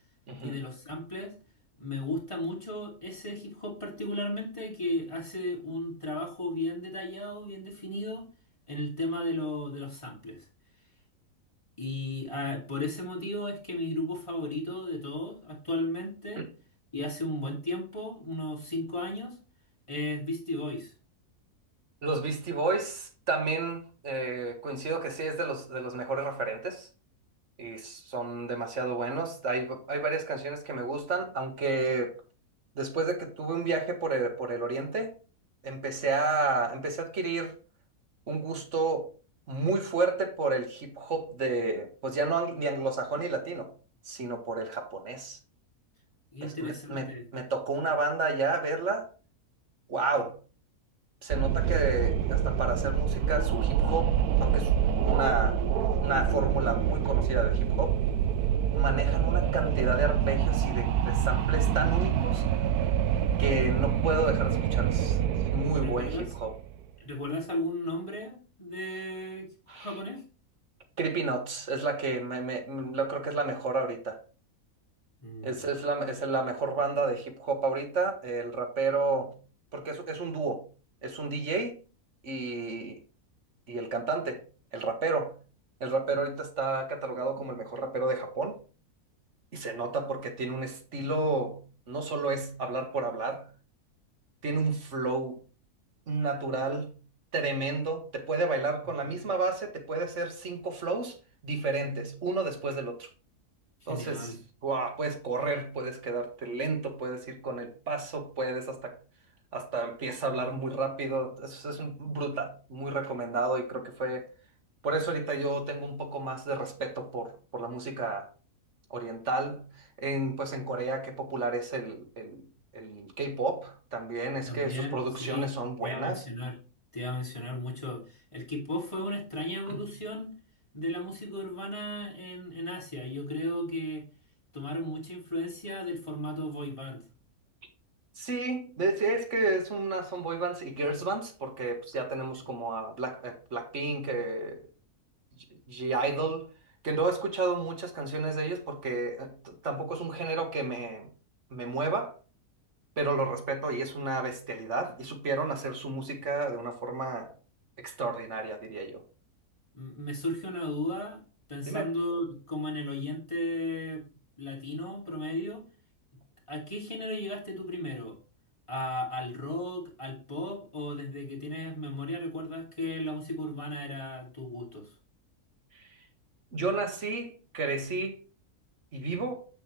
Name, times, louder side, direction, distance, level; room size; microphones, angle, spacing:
voice 1, 0.4-1.3 1.8-8.3 8.7-10.4 11.8-16.4 16.9-19.3 19.9-20.9 46.3-47.2 65.8-66.3 67.0-70.2 75.2-75.7 103.8-104.4 124.5-125.5 125.8-126.6 126.9-130.3 130.7-134.0 134.5-137.0 159.7-161.2 161.5-164.0 164.4-165.6 166.5-168.1 168.7-174.9, left 1 dB, 20° left, 2.4 m, -35 dB
voice 2, 22.0-26.9 27.6-32.1 32.8-35.1 35.6-37.5 38.3-39.1 39.5-43.7 44.1-45.4 46.4-49.1 49.9-50.4 51.2-54.8 55.0-55.6 56.0-58.0 58.7-62.5 63.4-65.2 65.5-66.5 69.7-70.0 71.0-74.2 75.4-79.3 79.7-80.6 81.0-81.8 82.2-83.0 83.7-84.4 84.7-85.4 85.8-88.6 89.5-93.5 94.4-95.4 96.1-97.0 97.3-101.2 101.4-103.1 103.9-108.9 109.5-114.3 114.8-118.3 118.9-122.4 122.7-126.2 129.7-129.9 138.2-144.7 145.7-146.5 146.8-151.1 151.5-152.1 153.0-157.3 157.8-159.0 161.7-161.9 175.8-175.9 176.5-178.2 178.9-179.5, right 3 dB, 55° right, 1.7 m, -31 dB
Wind, 51.3-66.6, right 9 dB, 85° right, 1.2 m, -26 dB
8.1 x 6.8 x 3.2 m
omnidirectional pair, 1.6 m